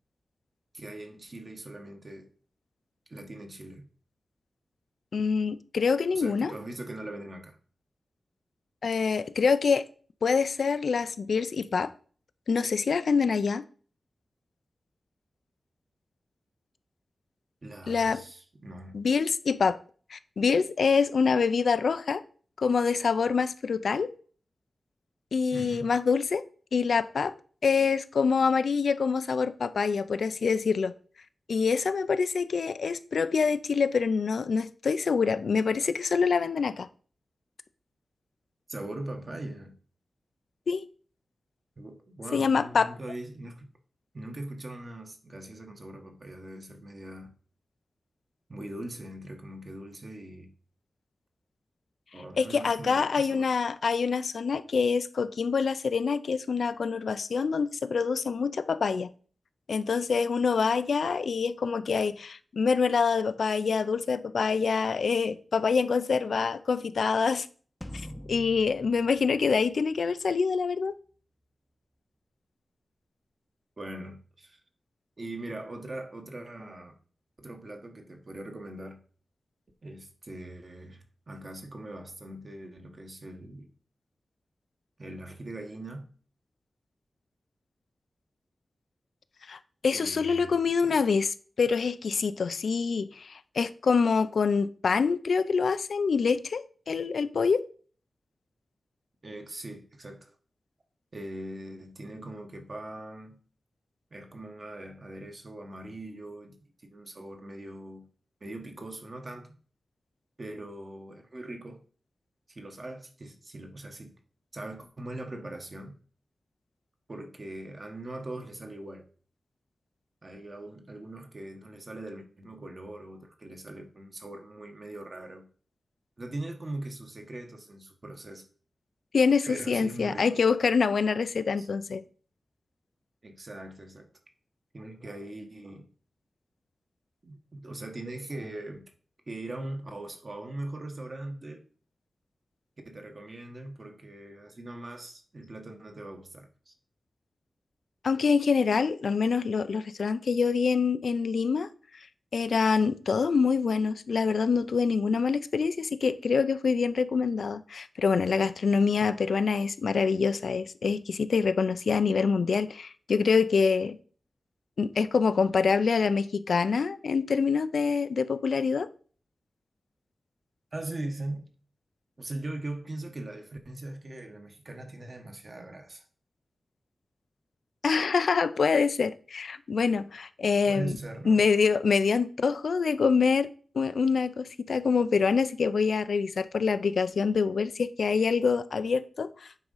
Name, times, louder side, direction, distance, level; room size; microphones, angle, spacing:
voice 1, 0.7-2.3 3.1-3.9 6.1-7.6 17.6-19.0 25.5-25.9 38.7-39.7 41.8-43.7 44.1-47.3 48.5-50.5 52.1-53.5 73.8-74.6 75.2-77.0 77.4-79.0 79.8-83.7 85.0-86.1 89.9-90.5 90.8-91.0 99.2-100.3 101.1-103.4 104.1-106.6 106.9-108.1 108.4-109.5 110.4-111.8 112.5-114.1 114.5-116.0 117.1-119.1 120.2-125.5 126.2-128.4 129.5-130.3 131.6-131.7 133.2-134.1 134.7-135.9 137.2-138.9 139.3-141.6 142.8-146.7 170.7-171.5 172.2-176.0 180.7-181.4, right 1 dB, 40° right, 1.4 m, -41 dB
voice 2, 5.1-6.5 8.8-9.8 10.2-11.9 12.5-13.6 17.9-18.2 18.9-19.8 20.1-22.2 22.6-24.1 25.3-26.4 26.7-27.3 27.6-30.9 31.5-36.9 40.7-40.8 42.3-42.9 52.4-59.1 59.7-67.5 68.3-70.9 89.5-91.3 91.6-97.6 129.1-132.0 148.0-151.7 152.3-164.0 164.8-168.9 177.8-180.9 181.3-183.5 183.7-189.3, left 5 dB, 80° left, 0.5 m, -26 dB
sound 1, 67.8-70.3, left 1 dB, 10° left, 0.7 m, -44 dB
9.0 x 3.7 x 5.6 m
wide cardioid pair, 125°, 0 cm